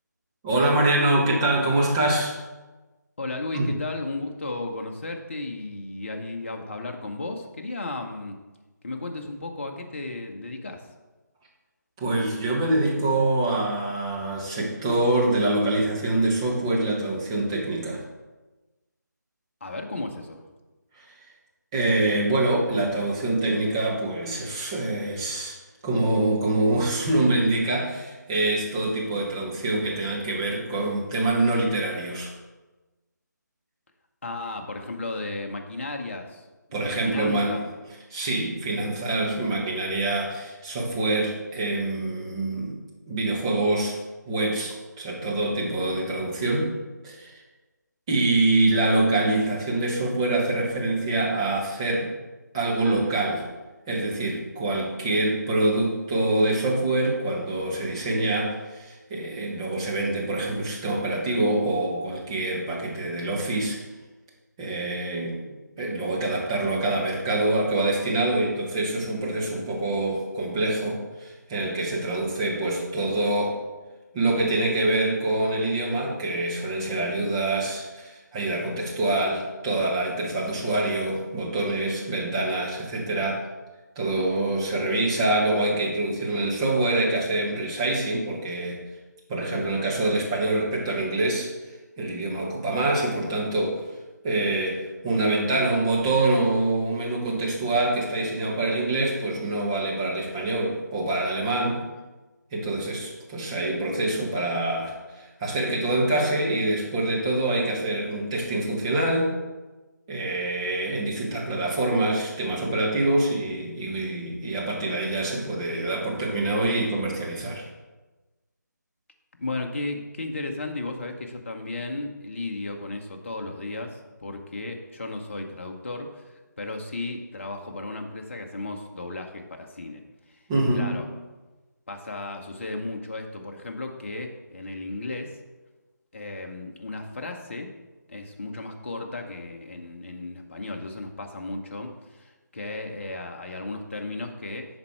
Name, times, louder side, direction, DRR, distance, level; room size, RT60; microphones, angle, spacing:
voice 1, 0.4-2.4 3.5-3.7 12.0-18.0 21.0-21.1 21.7-25.5 25.8-32.3 36.7-37.6 38.1-42.8 43.1-44.0 44.3-46.7 47.0-47.4 48.1-52.1 52.5-53.4 53.9-63.8 64.6-65.4 65.8-73.6 74.1-83.4 84.0-88.8 89.3-91.5 92.0-93.8 94.2-101.8 102.5-109.3 110.1-117.7 130.5-131.0, right 2 dB, 15° right, -3 dB, 1.1 m, -25 dB
voice 2, 3.2-8.4 8.8-10.8 19.6-20.4 34.2-36.4 36.7-37.6 119.4-126.2 126.6-130.0 130.3-130.4 130.7-131.1 131.9-135.4 136.1-137.7 138.1-144.7, left 2 dB, 40° left, 3 dB, 0.9 m, -34 dB
11.0 x 4.4 x 4.6 m, 1.2 s
figure-of-eight pair, 155°, 10 cm